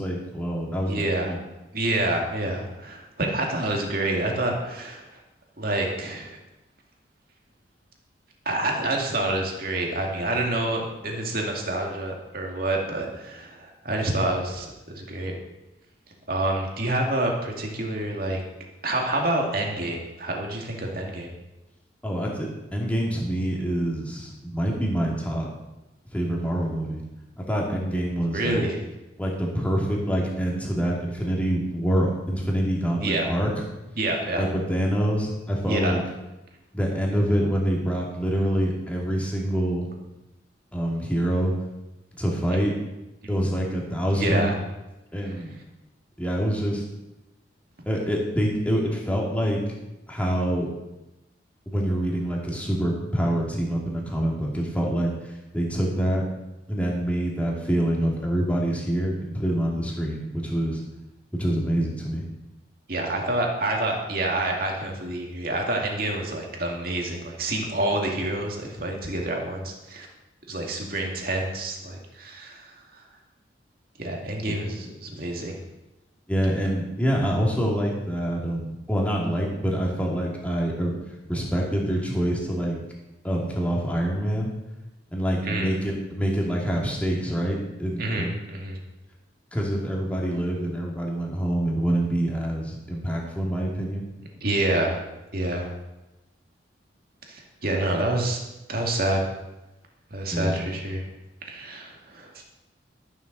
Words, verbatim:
Like, wow, that was Yeah, really yeah, yeah. Like, I thought it was great. I thought, like I I I just thought it was great. I mean, I don't know if it's the nostalgia or what, but I just thought it was it was great. Um, do you have a particular, like how how about Endgame? How what'd you think of Endgame? Oh, I think Endgame to me is might be my top favorite Marvel movie. I thought Endgame was like Really? like the perfect like end to that Infinity War, Infinity Gauntlet Yeah. arc. Yeah, Like yeah. with Thanos, I felt like Yeah. the end of it when they brought literally every single um, hero to fight, it was like a thousand, Yeah. and yeah, it was just it. It, they, it, it felt like how when you're reading like a superpower team up in a comic book, it felt like they took that and then made that feeling of everybody's here and put it on the screen, which was which was amazing to me. Yeah, I thought I thought yeah, I, I completely agree. I thought Endgame was like amazing. Like seeing all the heroes like fighting together at once. It was like super intense. Like yeah, Endgame is, is amazing. Yeah, and yeah, I also like that. Um, well, not like, but I felt like I uh, respected their choice to like uh, kill off Iron Man and like make Mm, it make it like have stakes, right? hmm hmm Because if everybody lived and everybody went home, it wouldn't be as impactful, in my opinion. Yeah, yeah. Yeah, no, that was that was sad. That was sad Yeah. for sure.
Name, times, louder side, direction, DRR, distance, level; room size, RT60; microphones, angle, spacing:
voice 1, 0.0-1.4 22.0-25.5 26.1-27.0 27.4-28.6 29.2-33.5 34.3-36.0 36.7-39.9 40.7-41.5 42.2-42.7 43.3-44.5 45.1-45.5 46.2-46.8 47.9-49.6 50.1-50.7 51.7-56.2 56.7-60.8 61.4-62.2 74.5-74.6 76.3-80.9 81.3-82.8 83.2-84.5 85.1-88.3 89.5-94.0 100.3-100.5, equal, 10° left, -2 dB, 2.4 m, -26 dB
voice 2, 0.9-1.4 1.7-5.0 5.6-6.4 8.5-15.3 16.3-18.4 18.8-21.3 28.2-28.8 33.0-33.3 34.0-34.4 35.7-35.9 42.5-42.6 44.1-44.5 45.2-45.3 62.9-70.1 70.5-72.7 74.0-75.6 85.4-85.7 88.0-88.8 94.4-95.0 95.3-95.7 97.3-98.4 98.7-99.2 100.1-101.0 101.5-102.4, right 1 dB, 50° right, 0 dB, 2.4 m, -27 dB
13.0 x 7.1 x 6.7 m, 1.0 s
head